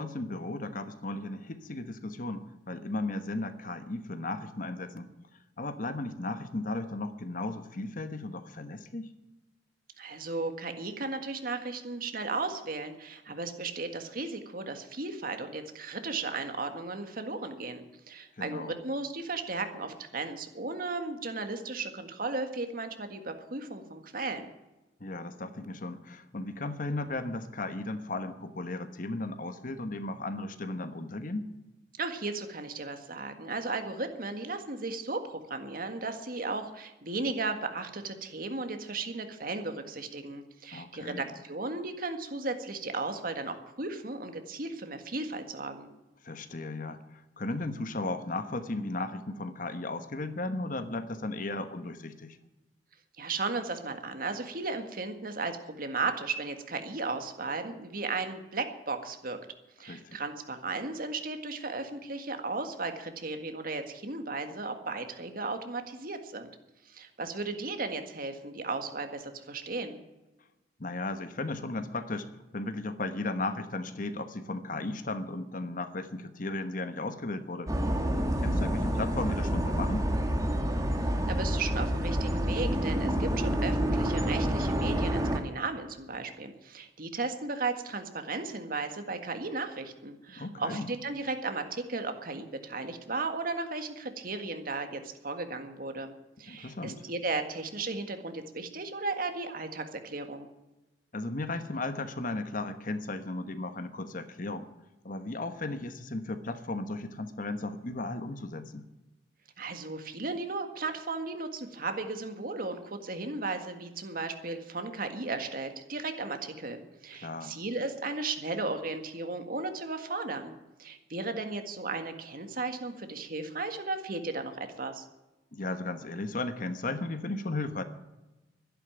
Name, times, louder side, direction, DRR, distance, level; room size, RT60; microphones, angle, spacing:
voice 1, 0.0-5.1 5.6-9.1 18.4-18.7 25.0-31.5 40.7-41.3 46.2-47.0 47.4-52.4 59.9-60.2 70.8-77.7 78.4-80.1 90.3-90.9 96.5-97.0 101.1-104.7 105.0-108.9 117.1-117.6 125.5-127.8, left 2 dB, 50° left, 10 dB, 1.2 m, -35 dB
voice 2, 10.0-24.5 32.0-45.9 53.2-59.4 59.8-66.5 66.9-70.0 81.0-96.1 96.4-100.5 109.6-116.8 117.0-124.5 124.8-125.0, right 3 dB, 50° right, 7 dB, 1.8 m, -35 dB
sound 1, 77.7-85.4, equal, 20° right, 1.8 m, -28 dB
12.5 x 11.0 x 8.8 m, 1.0 s
head